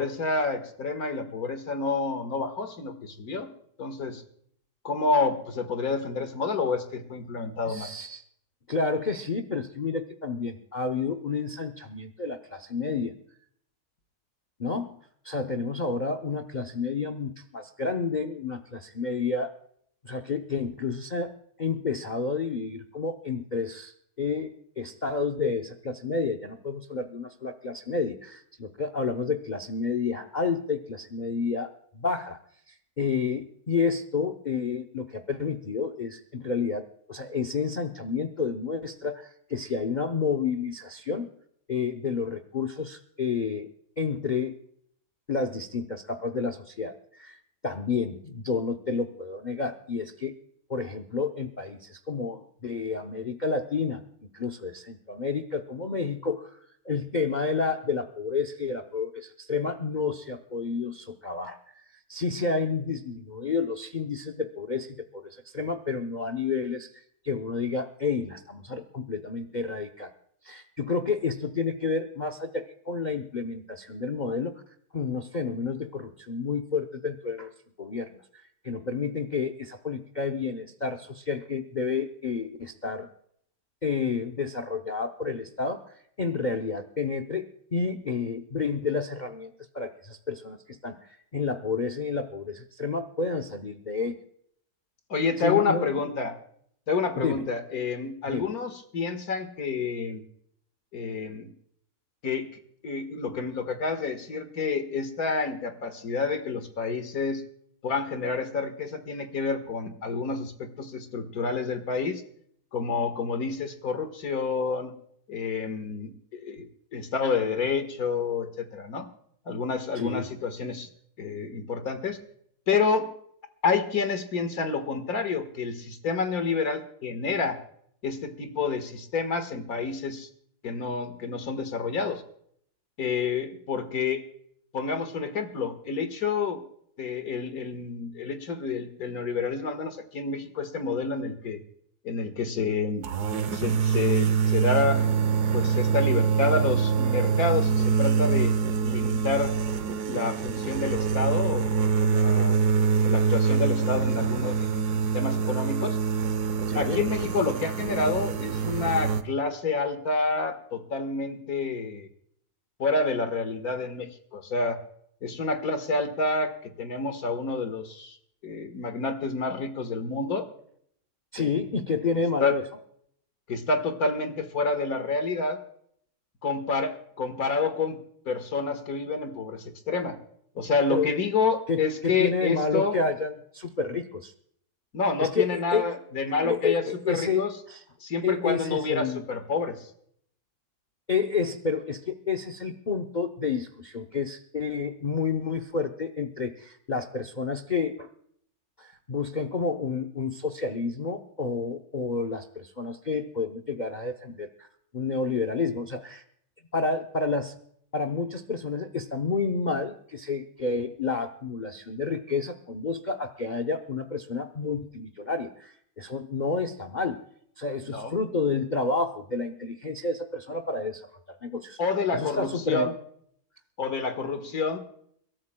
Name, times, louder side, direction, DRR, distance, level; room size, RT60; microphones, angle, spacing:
voice 1, 0.0-3.5 3.8-4.2 4.8-7.9 95.1-96.4 96.9-100.2 100.9-101.5 102.2-102.5 102.8-107.4 107.8-112.2 112.7-114.9 115.3-116.7 116.9-119.1 119.5-120.9 121.2-122.2 122.7-123.1 123.6-127.6 128.0-130.3 130.6-132.2 133.0-134.2 134.7-136.6 137.0-141.6 142.0-143.1 143.5-145.1 145.5-148.5 148.8-149.6 150.1-152.6 153.0-156.0 156.7-162.1 162.8-164.8 165.2-168.2 168.4-170.5 171.4-171.5 172.4-172.6 173.5-175.6 176.4-178.0 178.3-180.2 180.6-183.0 184.9-187.5 188.0-189.9 217.9-218.2 221.8-222.9 223.8-224.8, left 4 dB, 65° left, 8 dB, 2.1 m, -28 dB
voice 2, 7.6-8.2 8.7-13.1 14.6-14.9 15.2-19.5 20.0-21.3 21.6-31.7 31.9-32.4 32.7-41.3 41.7-43.7 44.0-44.5 45.3-47.4 47.6-50.3 50.7-54.0 54.3-56.6 56.8-61.6 62.1-66.9 67.2-70.1 70.4-74.5 74.9-77.5 77.8-78.2 78.6-83.1 83.8-87.4 87.7-91.0 91.3-94.2 95.4-96.0 97.2-97.5 98.3-98.5 120.0-120.3 156.7-157.0 171.3-172.6 180.9-181.1 181.7-184.3 185.2-185.9 186.4-187.8 188.2-189.2 191.1-198.1 198.8-204.7 204.9-206.2 206.7-207.6 207.9-217.2 217.6-221.8 222.1-222.9, left 4 dB, 45° left, 8 dB, 0.6 m, -30 dB
sound 1, 143.0-159.2, right 6 dB, 75° right, 1.5 m, -24 dB
30.0 x 13.5 x 2.2 m, 0.66 s
omnidirectional pair, 1.7 m